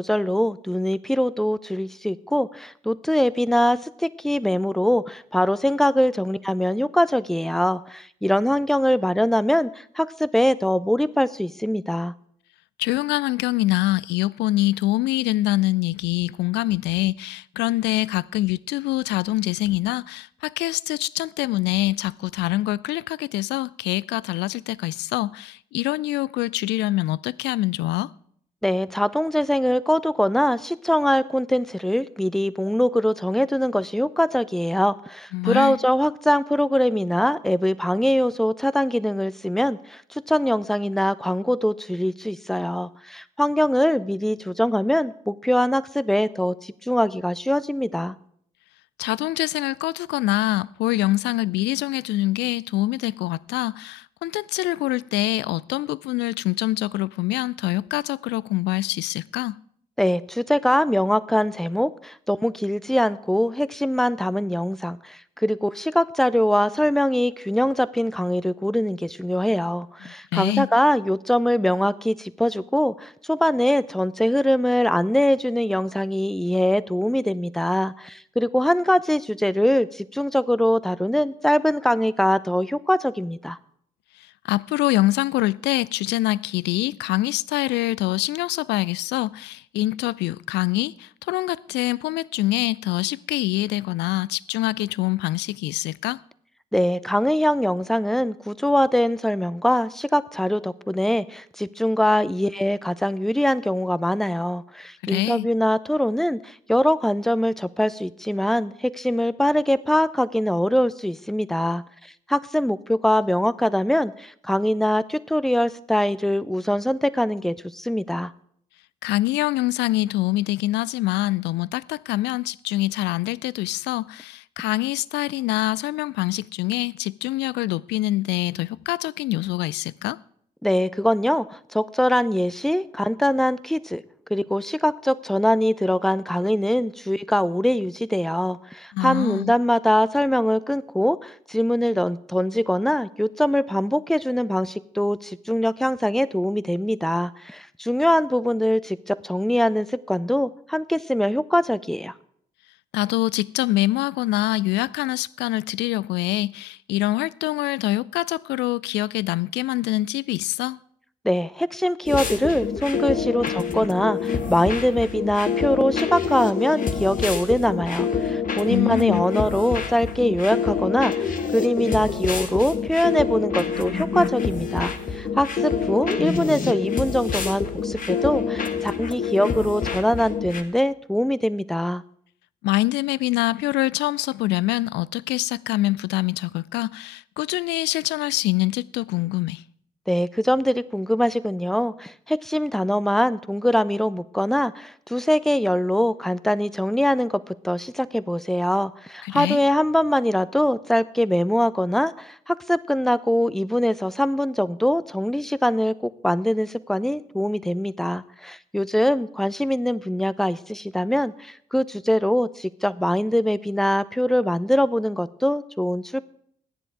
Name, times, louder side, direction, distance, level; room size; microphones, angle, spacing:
voice 1, 0.0-12.1 28.6-48.1 60.0-83.6 96.7-111.8 112.3-118.3 130.6-134.0 134.3-152.1 161.2-182.0 190.1-216.2, left 1 dB, ahead, 0.7 m, -23 dB
voice 2, 12.8-28.1 35.3-35.8 49.0-59.6 70.0-70.7 84.4-96.2 105.0-105.5 119.0-130.2 138.9-139.5 152.9-160.8 168.7-169.3 182.6-189.6 199.2-199.6, left 17 dB, 65° left, 0.4 m, -25 dB
sound 1, 162.1-180.6, left 6 dB, 45° left, 1.4 m, -26 dB
14.0 x 9.9 x 4.8 m
hypercardioid pair, 40°, 19 cm